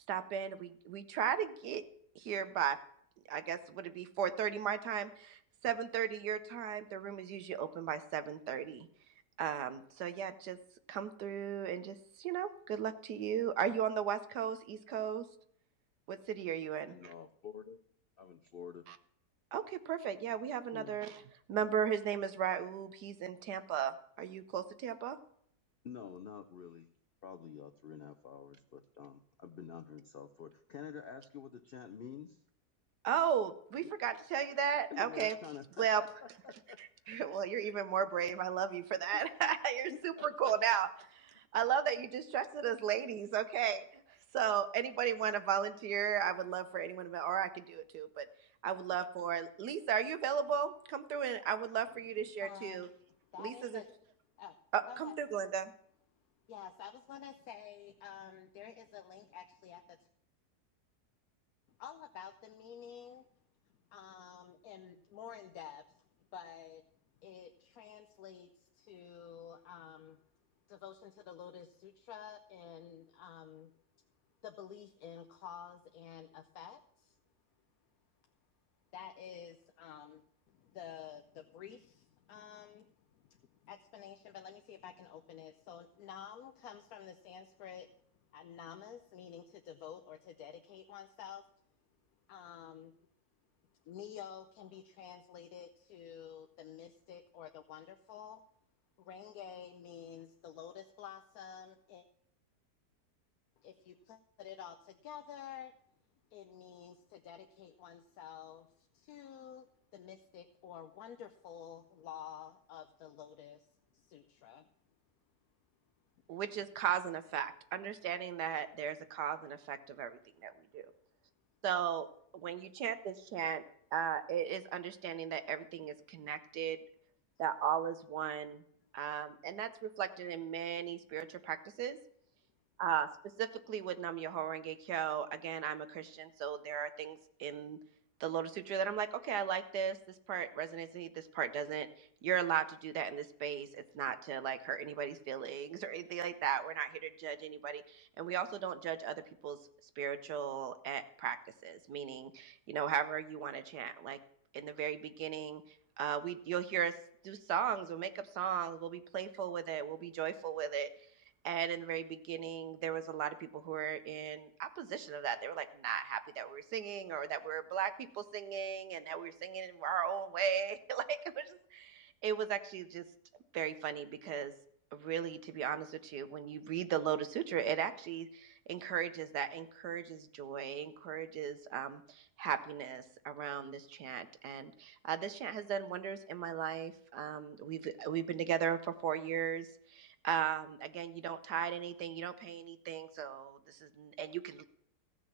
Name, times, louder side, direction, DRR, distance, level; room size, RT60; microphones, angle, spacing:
voice 1, 0.1-1.8 2.2-2.8 3.3-8.9 9.4-10.6 10.9-15.2 16.1-17.0 18.9-19.0 19.5-21.2 21.5-25.2 33.0-35.3 35.8-36.0 36.8-40.9 41.2-44.0 44.3-48.2 48.6-52.9 53.4-53.8 54.7-55.7 116.3-120.9 121.6-122.1 122.3-123.6 123.9-126.8 127.4-128.6 128.9-132.0 132.8-137.8 138.2-140.0 140.3-149.6 150.0-151.4 151.6-154.2 154.5-155.6 156.0-156.9 157.2-160.9 161.4-173.1 173.5-174.5 174.9-194.6, right 9 dB, 90° right, 11 dB, 1.4 m, -36 dB
voice 2, 16.8-17.8 18.2-18.8 20.7-21.0 25.8-26.9 27.2-32.4 34.9-36.8 37.0-37.1 39.1-39.2 39.9-40.5, left 8 dB, 85° left, 9 dB, 0.5 m, -48 dB
voice 3, 52.4-52.9 53.3-53.9 54.4-54.6 54.9-55.2 56.5-60.1 61.8-63.3 63.9-66.0 66.3-66.8 67.2-70.2 70.7-73.7 74.4-77.2 78.9-87.9 88.3-91.4 92.3-92.9 93.9-98.4 99.0-102.1 103.6-105.7 106.3-113.7 113.9-114.7, left 9 dB, 70° left, 7 dB, 1.1 m, -50 dB
15.5 x 6.3 x 5.9 m, 0.68 s
omnidirectional pair, 1.7 m